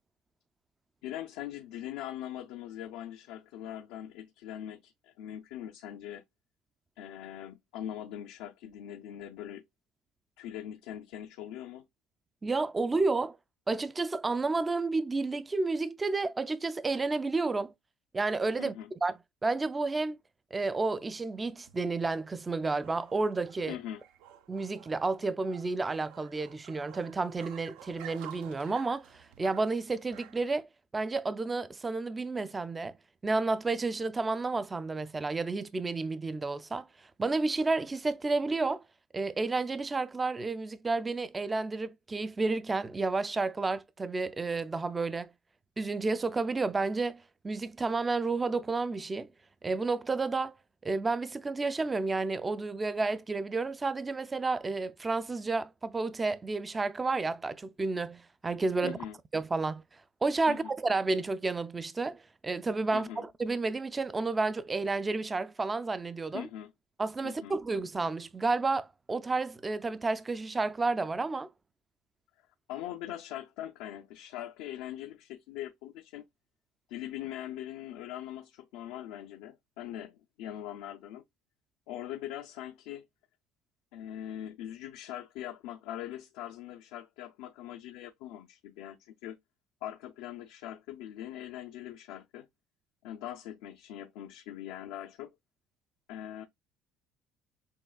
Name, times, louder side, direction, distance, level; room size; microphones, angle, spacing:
voice 1, 1.0-6.2 7.0-9.6 10.4-11.9 18.6-18.9 23.7-24.0 58.8-59.2 60.5-60.7 62.9-63.2 66.3-66.7 67.2-67.6 72.7-76.2 76.9-81.2 81.9-83.1 83.9-89.4 89.8-92.5 93.0-95.3 96.1-96.4, left 11 dB, 85° left, 0.4 m, -42 dB
voice 2, 12.4-13.4 13.7-17.7 18.1-18.7 19.0-19.1 19.4-20.2 20.5-23.8 24.5-30.7 30.9-33.0 33.2-36.9 37.2-38.8 39.1-45.3 45.8-49.3 49.6-50.5 50.8-59.0 59.3-59.8 60.2-66.5 67.0-71.5, right 3 dB, 20° right, 0.3 m, -31 dB
Calle de noche en Santiago de Chile, 21.2-30.6, right 11 dB, 85° right, 0.5 m, -52 dB
6.3 x 2.3 x 2.2 m
cardioid pair, 115°, 0 cm